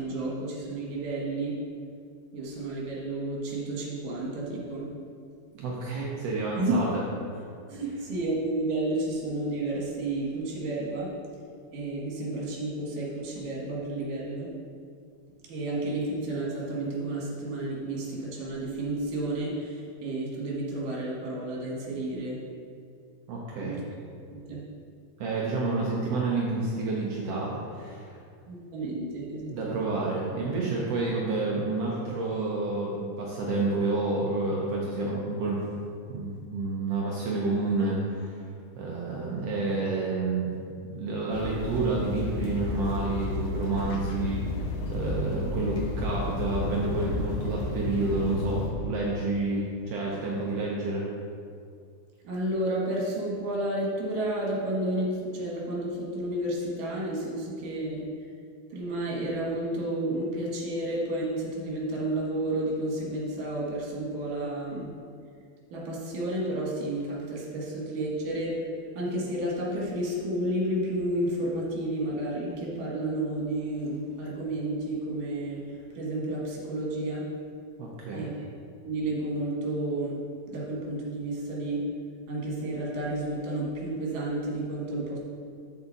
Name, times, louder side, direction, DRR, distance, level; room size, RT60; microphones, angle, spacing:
voice 1, 0.0-1.5 2.3-4.9 5.9-6.1 6.6-6.8 7.7-11.1 11.7-14.5 15.5-22.4 23.6-23.8 24.3-24.6 28.5-29.9 52.2-58.1 58.7-64.9 65.7-68.5 68.9-77.3 78.1-78.5 78.8-80.2 80.5-81.8 82.3-85.2, right 1 dB, 70° right, -4 dB, 3.1 m, -31 dB
voice 2, 5.5-6.9 23.3-23.8 25.2-28.1 29.5-35.6 36.1-38.4 38.8-40.6 40.8-51.0 77.8-78.3, right 3 dB, 90° right, -4 dB, 1.4 m, -29 dB
sound 1, 41.3-48.7, left 3 dB, 90° left, 2.7 m, -32 dB
7.0 x 6.7 x 4.0 m, 2.2 s
omnidirectional pair, 4.1 m